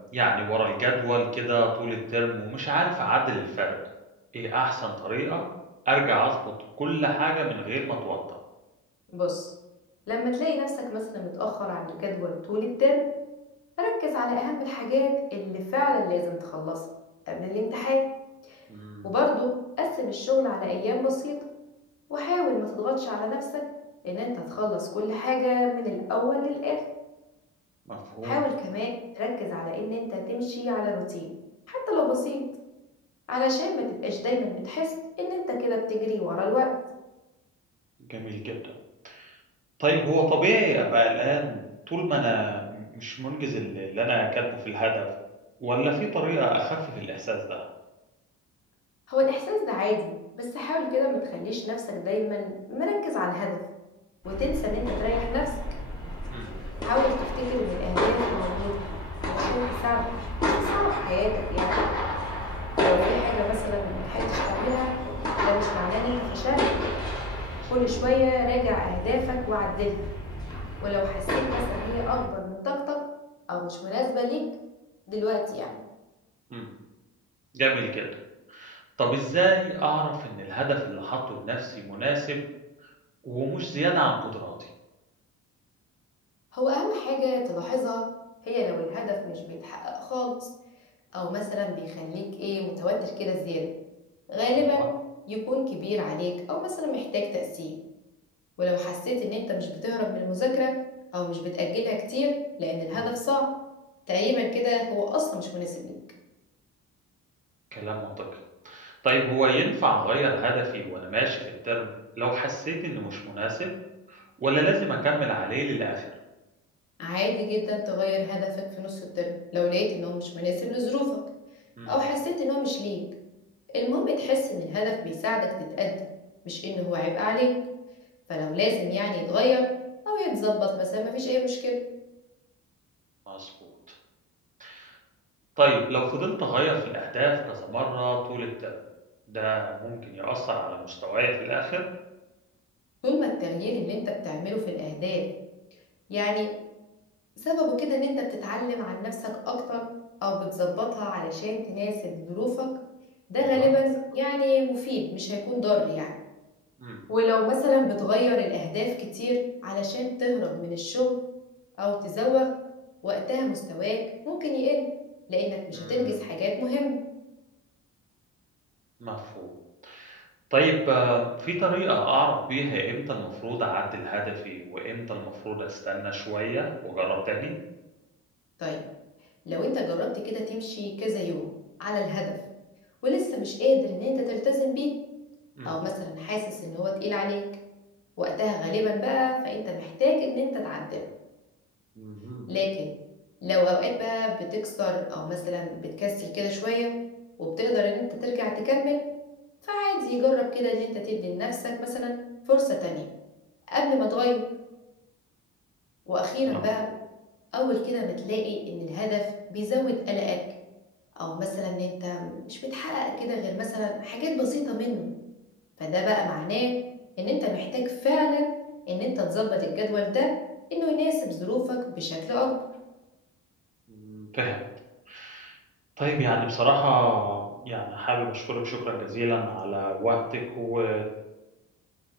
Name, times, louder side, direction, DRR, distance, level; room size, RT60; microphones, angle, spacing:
voice 1, 0.0-3.8 4.3-5.4 5.9-6.4 6.8-8.2 18.7-19.1 27.9-28.4 38.1-38.7 39.0-39.3 39.8-45.1 45.6-47.7 56.3-56.5 67.6-68.0 76.5-76.7 77.5-78.1 78.5-82.4 83.2-84.7 94.7-94.8 107.7-108.3 108.6-113.7 114.1-116.1 121.8-121.9 133.3-133.5 134.6-134.9 135.6-138.8 139.3-141.8 153.5-153.7 156.8-157.0 165.8-165.9 169.0-169.5 169.8-170.2 170.5-177.6 185.6-185.7 192.0-192.5 206.5-206.6 223.9-224.6 225.1-225.6 226.0-231.0, right 2 dB, 25° right, 0 dB, 0.5 m, -27 dB
voice 2, 9.1-9.5 10.1-13.0 13.8-16.8 17.3-18.0 18.5-18.6 19.0-21.4 22.1-23.6 24.0-26.8 28.2-28.9 29.1-31.3 31.7-32.4 33.3-34.9 35.2-36.7 49.1-53.6 54.2-55.5 56.8-58.8 59.2-60.1 60.4-61.8 62.8-64.9 65.4-66.7 67.7-70.0 70.8-73.0 73.5-74.4 75.1-75.7 86.5-88.0 88.4-90.5 91.1-93.7 94.3-94.9 95.3-97.7 98.6-100.7 101.1-102.3 102.6-103.5 104.1-105.9 117.0-121.2 121.9-123.0 123.7-126.1 126.4-127.5 128.3-129.7 130.1-131.8 143.0-145.2 146.1-146.5 147.4-149.8 150.2-152.7 153.3-156.1 157.1-159.4 159.6-161.1 161.8-162.5 163.0-164.0 164.2-164.9 165.3-167.0 178.6-178.8 179.4-181.5 181.8-182.3 183.0-184.9 185.6-187.4 188.2-191.0 192.5-192.9 193.4-196.9 197.4-199.0 199.6-202.2 202.5-203.1 203.7-204.4 206.1-206.8 207.5-210.4 211.2-215.1 215.8-216.7 217.2-218.5 218.9-220.3 220.7-222.5, left 3 dB, 55° left, 0 dB, 0.8 m, -27 dB
sound 1, 54.2-72.3, left 1 dB, 15° left, 0.7 m, -30 dB
3.0 x 2.6 x 2.2 m, 0.97 s
cardioid pair, 90°, 30 cm